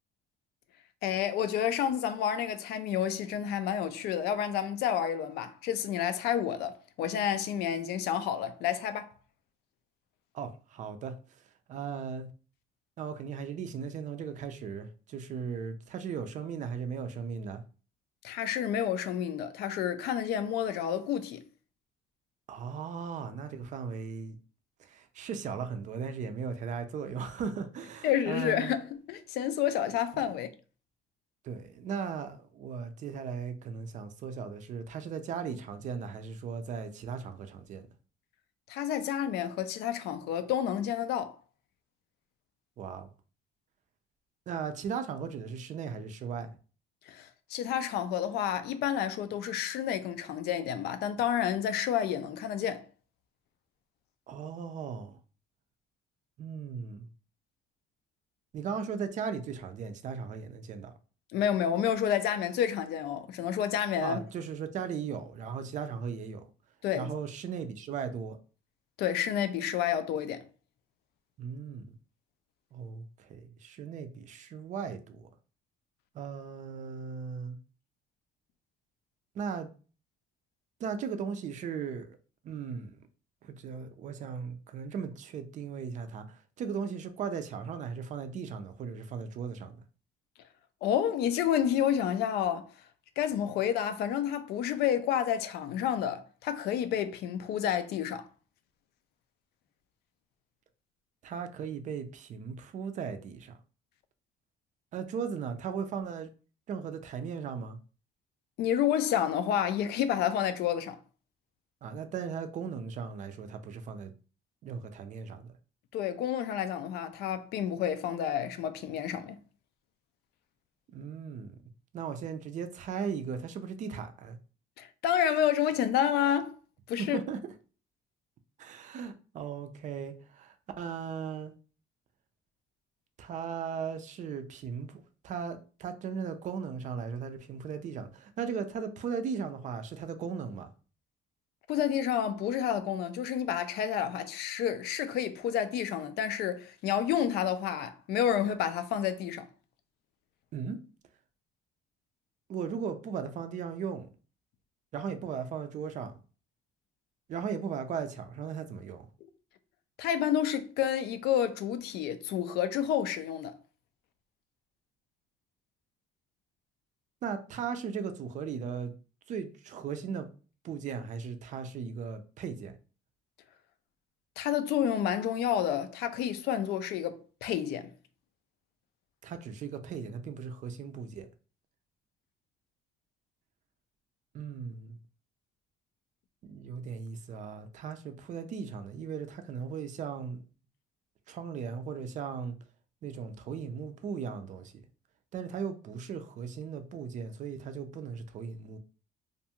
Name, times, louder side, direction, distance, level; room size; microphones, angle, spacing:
voice 1, 1.0-9.1 18.2-21.4 28.0-30.5 38.7-41.4 47.1-52.8 61.3-64.2 66.8-67.1 69.0-70.4 90.8-92.7 93.2-98.3 108.6-111.0 115.9-119.4 124.8-126.5 126.9-127.2 141.7-149.5 160.0-163.5 174.4-177.9, left 9 dB, 75° left, 0.4 m, -30 dB
voice 2, 10.3-11.1 11.7-12.3 13.0-17.6 22.5-24.4 24.8-28.8 30.1-30.3 31.4-37.9 42.8-43.1 44.5-46.5 54.3-55.2 56.4-57.1 58.5-60.9 64.0-66.5 66.9-68.4 71.4-71.8 72.7-75.3 76.1-77.6 79.3-79.7 80.8-82.2 82.4-83.0 83.4-89.8 101.2-103.5 104.9-106.3 106.7-107.8 111.8-114.1 114.6-115.5 120.9-121.6 121.9-124.4 127.0-127.4 128.6-131.5 133.2-140.7 150.5-150.8 152.5-154.1 154.9-156.1 157.3-159.1 167.2-168.9 169.3-170.3 170.6-172.8 179.2-181.3 184.3-185.0 186.4-190.4 191.3-192.6 193.0-194.9 195.3-198.8, right 6 dB, 45° right, 0.4 m, -37 dB
2.5 x 2.3 x 2.8 m
cardioid pair, 110°, 17 cm